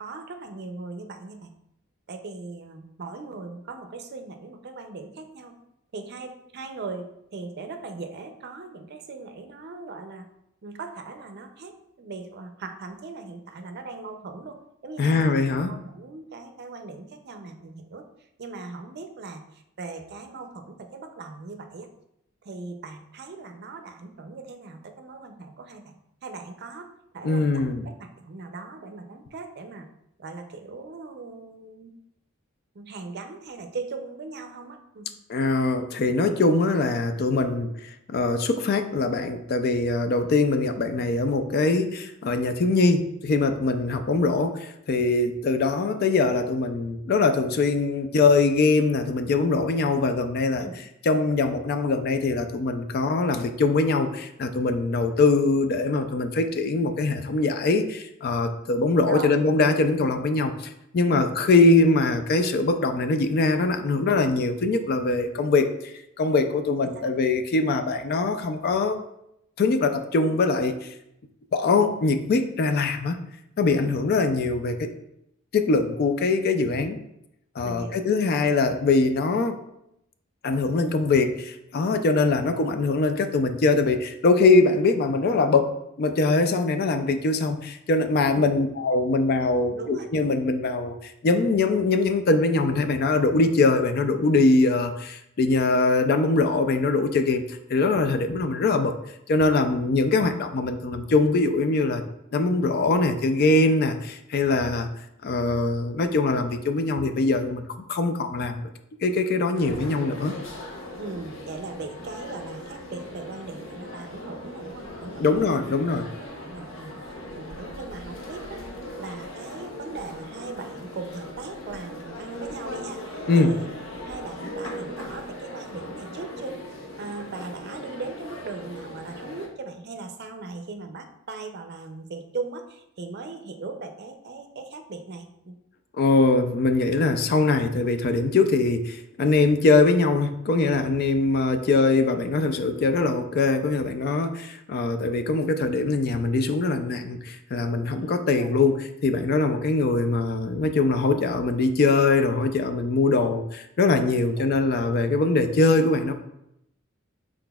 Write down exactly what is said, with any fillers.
Có rất là nhiều người như vậy nha bạn. Tại vì, ờ, mỗi người có một cái suy nghĩ, một cái quan điểm khác nhau, thì hai hai người thì sẽ rất là dễ có những cái suy nghĩ nó, gọi là, ừm, có thể là nó khác biệt hoặc hoặc thậm chí là hiện tại là nó đang mâu thuẫn luôn. Giống như hai À, người vậy đang hả? mâu thuẫn cái cái quan điểm khác nhau nè, mình hiểu. Nhưng mà hổng biết là về cái mâu thuẫn, về cái bất đồng như vậy á, thì bạn thấy là nó đã ảnh hưởng như thế nào tới cái mối quan hệ của hai bạn? Hai bạn có thể lựa chọn một cái Ừm. hoạt động nào đó để mà gắn kết, để mà, gọi là, kiểu, ừm, hàn gắn hay là chơi chung với nhau hông á? Ừm. Ờ, thì nói chung á là tụi mình, ờ, xuất phát là bạn. Tại vì, ờ, đầu tiên mình gặp bạn này ở một cái, ờ, nhà thiếu nhi khi mà mình học bóng rổ, thì từ đó tới giờ là tụi mình rất là thường xuyên chơi game nè, tụi mình chơi bóng rổ với nhau và gần đây là Ừm. trong vòng một năm gần đây thì là tụi mình có làm việc chung với nhau, là tụi mình đầu tư để mà tụi mình phát triển một cái hệ thống giải, ờ, từ bóng rổ cho Rồi. đến bóng đá cho đến cầu lông với nhau. Nhưng mà khi mà cái sự bất đồng này nó diễn ra nó nó ảnh hưởng rất là nhiều. Thứ nhất là về công việc, công việc của tụi mình, Tại tại sao? vì khi mà bạn đó không có thứ nhất là tập trung với lại bỏ nhiệt huyết ra làm á, nó bị ảnh hưởng rất là nhiều về cái chất lượng của cái cái dự án. Mình Ờ, hiểu. cái thứ hai là vì nó ảnh hưởng lên công việc, đó, cho nên là nó cũng ảnh hưởng lên cách tụi mình chơi. Tại vì đôi khi bạn biết mà, mình rất là bực, mà "Trời ơi, sao này nó làm việc chưa xong?" Cho nên mà mình vào mình vào ví Đúng dụ rồi. như mình mình vào nhóm nhóm nhóm nhắn tin với nhau, mình thấy bạn đó rủ đi chơi, bạn đó rủ đi, ờ, đi nh đánh bóng rổ, bạn đó rủ chơi game, thì đó là thời điểm đó mình rất là bực. Cho nên là những cái hoạt động mà mình thường làm chung, ví dụ giống như là đánh bóng rổ nè, chơi game nè, hay là, ờ, nói chung là làm việc chung với nhau, thì bây giờ tụi mình cũng không còn làm được cái cái cái đó nhiều với nhau nữa. Ừm, vậy là bị cái, gọi là, khác biệt về quan điểm là nó đã ảnh hưởng rồi, đúng hông? Ảnh hưởng Đúng tới rồi, đúng rồi. rồi, rồi, mình hiểu. Nhưng mà hổng biết á là cái vấn đề mà hai bạn cùng hợp tác làm ăn với nhau đi ha, thì Ừm. hai bạn đã hiểu rõ về cái quan điểm này trước chưa? À, và đã đi đến cái bước đường nào, gọi là, thống nhất chưa bạn? Hay là sau này khi mà bắt tay vào làm việc chung á, thì mới hiểu về cái cái cái khác biệt này? Ừm. Ờ, mình nghĩ là sau này, tại vì thời điểm trước thì anh em chơi với nhau thôi, có nghĩa là anh em, ơ, chơi và bạn đó thực sự chơi rất là ô kê. Có nghĩa là bạn đó ờ, tại vì có một cái thời điểm là nhà mình đi xuống rất là nặng, là mình hổng có tiền luôn, thì bạn đó là một cái người mà nói chung là hỗ trợ mình đi chơi, rồi hỗ trợ mình mua đồ rất là nhiều, cho nên là về cái vấn đề chơi của bạn đó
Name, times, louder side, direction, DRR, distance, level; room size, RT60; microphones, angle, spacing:
voice 1, 0.0-1.5 2.1-5.6 5.9-10.3 10.6-11.7 12.0-14.6 14.8-15.3 15.7-18.0 18.4-21.9 22.4-25.9 26.2-26.9 27.1-27.5 27.8-29.9 30.2-31.9 32.7-35.1 50.6-50.7 59.1-59.3 61.1-61.3 73.7-73.9 77.6-78.3 88.3-88.6 89.7-90.1 111.0-115.3 116.0-118.6 119.0-123.7 124.1-126.6 127.0-135.6 147.9-148.1 148.3-148.5 154.4-154.5, right 3 dB, 55° right, 7 dB, 0.5 m, -39 dB
voice 2, 15.0-15.7 27.2-27.8 35.3-37.7 38.1-50.7 51.0-60.5 60.9-69.0 69.6-70.9 71.5-73.2 73.6-74.9 75.5-77.0 77.6-79.6 80.4-85.7 86.0-98.9 99.3-102.0 102.3-104.9 105.2-107.6 107.9-108.7 109.0-110.3 115.2-116.0 123.3-123.6 136.0-156.1, left 3 dB, 50° left, 8 dB, 0.4 m, -22 dB
sound 1, 109.5-129.5, left 1 dB, 75° left, 0.9 m, -39 dB
5.9 x 3.6 x 2.3 m, 0.80 s
head